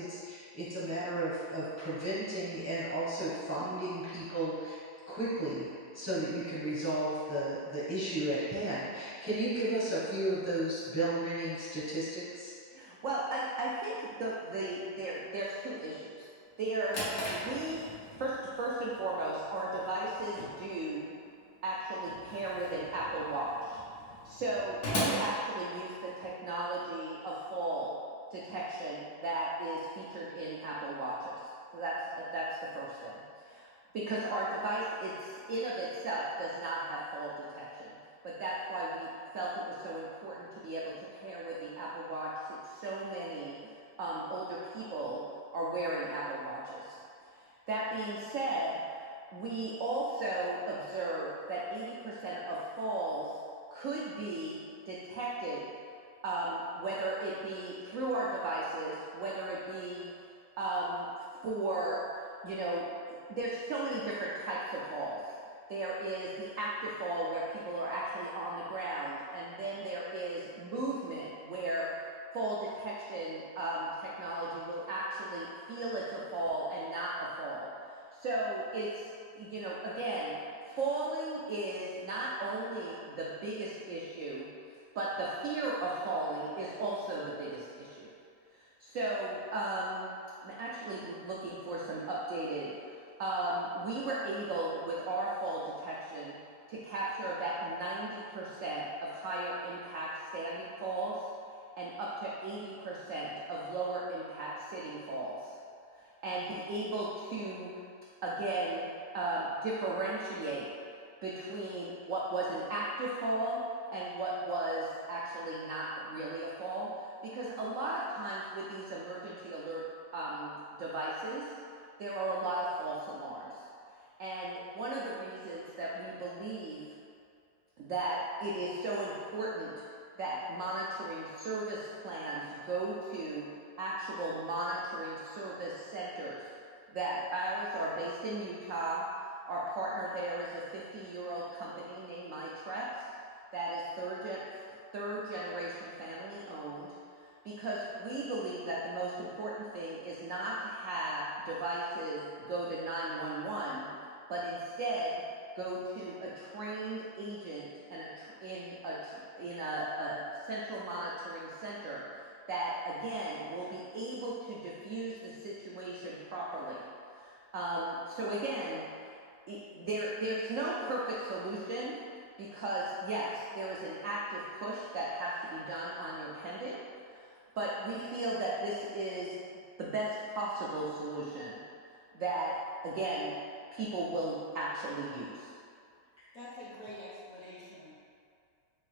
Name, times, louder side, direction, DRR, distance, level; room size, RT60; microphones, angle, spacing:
voice 1, 0.0-5.7 5.9-12.5 186.2-186.3, right 1 dB, 15° right, -9 dB, 0.6 m, -34 dB
voice 2, 12.7-16.3 16.6-17.9 18.2-21.1 21.6-23.8 24.2-28.0 28.3-38.0 38.2-43.7 44.0-45.2 45.5-47.0 47.3-53.4 53.7-55.7 56.2-60.1 60.6-65.4 65.7-71.9 72.3-79.1 79.3-80.4 80.6-84.5 85.0-88.1 88.5-90.1 90.4-96.4 96.7-101.3 101.8-105.5 105.9-107.7 108.2-108.9 109.1-110.7 111.2-113.6 113.9-119.8 120.1-121.5 122.0-123.7 124.2-126.8 127.8-129.8 130.2-133.5 133.8-139.0 139.5-142.9 143.5-144.6 144.9-146.9 147.4-153.9 154.3-155.2 155.5-166.8 167.1-168.9 169.5-172.0 172.4-176.8 177.1-179.3 179.8-181.6 182.1-182.6 182.8-183.3 183.7-185.5, right 2 dB, 75° right, -5 dB, 0.7 m, -36 dB
Drawer open or close, 16.5-26.3, equal, 85° left, 1.7 m, -40 dB
voice 3, 186.3-187.9, left 1 dB, 50° left, -8 dB, 0.9 m, -46 dB
5.9 x 2.7 x 3.3 m, 2.4 s
omnidirectional pair, 1.9 m